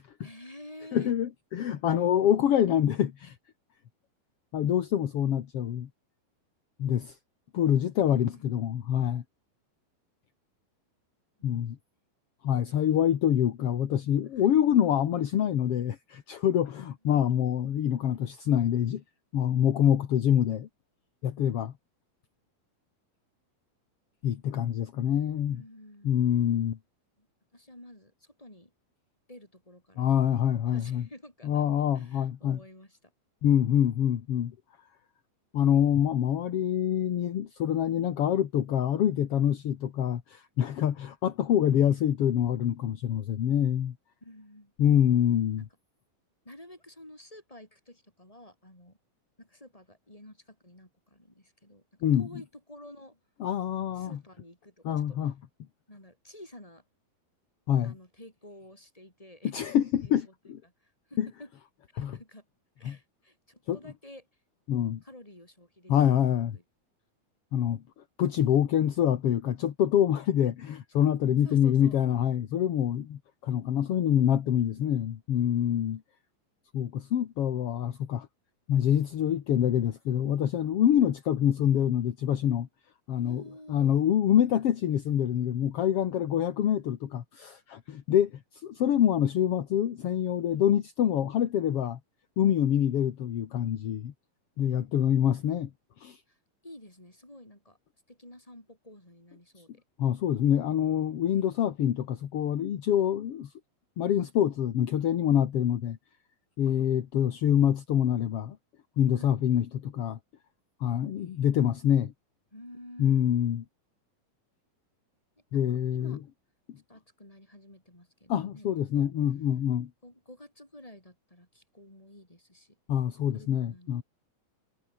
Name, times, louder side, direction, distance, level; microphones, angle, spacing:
voice 1, 0.2-1.1 1.9-2.0 8.1-8.4 11.4-11.6 13.0-13.2 14.4-14.5 25.5-26.1 27.2-27.3 27.5-28.7 29.3-30.1 30.7-33.1 44.2-44.7 45.6-45.7 46.4-49.0 49.4-53.2 53.9-55.2 55.9-56.8 57.8-59.6 60.0-61.5 61.9-62.5 62.8-64.2 65.0-66.6 71.4-72.0 74.5-74.9 83.2-83.9 96.3-96.4 96.6-97.8 98.1-99.8 109.1-109.4 112.5-113.3 115.5-115.6 115.9-116.2 116.9-118.7 118.9-119.0 120.0-122.8 123.3-124.0, left 1 dB, 10° left, 7.6 m, -50 dB
voice 2, 0.9-3.4 4.5-5.9 6.8-7.2 7.5-9.2 11.4-11.8 12.4-19.0 19.3-20.7 21.2-21.7 24.2-25.6 26.0-26.8 30.0-31.0 31.4-32.6 33.4-34.5 35.5-43.9 44.8-45.6 52.0-52.3 53.4-54.2 54.8-55.3 57.7-57.9 59.5-60.6 61.2-61.3 62.0-62.2 62.9-63.0 63.7-63.8 64.7-65.0 65.9-66.5 67.5-67.8 68.2-76.0 76.7-78.3 78.7-82.7 83.1-83.4 83.7-88.3 88.6-92.0 92.4-94.1 94.6-95.7 96.0-96.2 100.0-103.5 104.0-106.0 106.6-108.6 109.0-110.2 110.8-112.1 113.0-113.6 115.5-116.2 118.3-119.9 122.9-124.0, left 10 dB, 55° left, 1.8 m, -26 dB
omnidirectional pair, 4.3 m